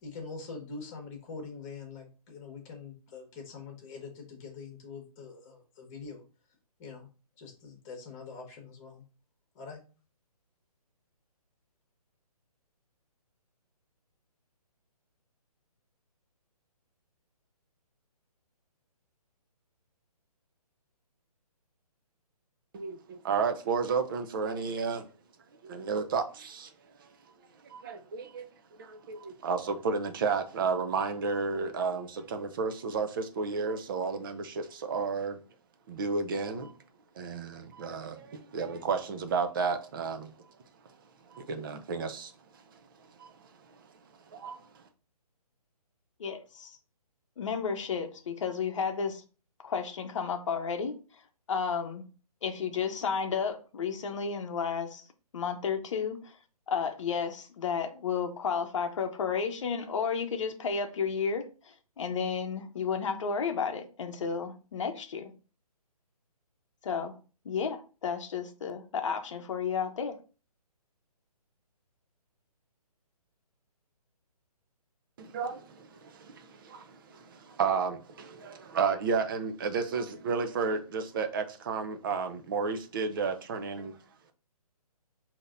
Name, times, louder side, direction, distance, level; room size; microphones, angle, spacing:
voice 1, 0.0-6.2 6.8-7.1 7.4-9.0 9.5-9.8, left 4 dB, 25° left, 1.4 m, -44 dB
voice 2, 22.7-25.1 25.6-26.7 27.0-27.1 27.6-28.5 28.8-35.4 35.9-36.7 37.2-40.3 41.3-42.8 43.2-43.9 44.3-44.8 75.2-84.0, right 5 dB, 35° right, 0.6 m, -32 dB
voice 3, 46.2-46.8 47.4-49.2 49.6-51.0 51.5-52.0 52.4-55.0 55.3-56.4 56.7-65.3 66.8-67.1 67.4-70.1, left 6 dB, 50° left, 0.8 m, -32 dB
6.2 x 2.8 x 2.5 m
figure-of-eight pair, 145°, 20 cm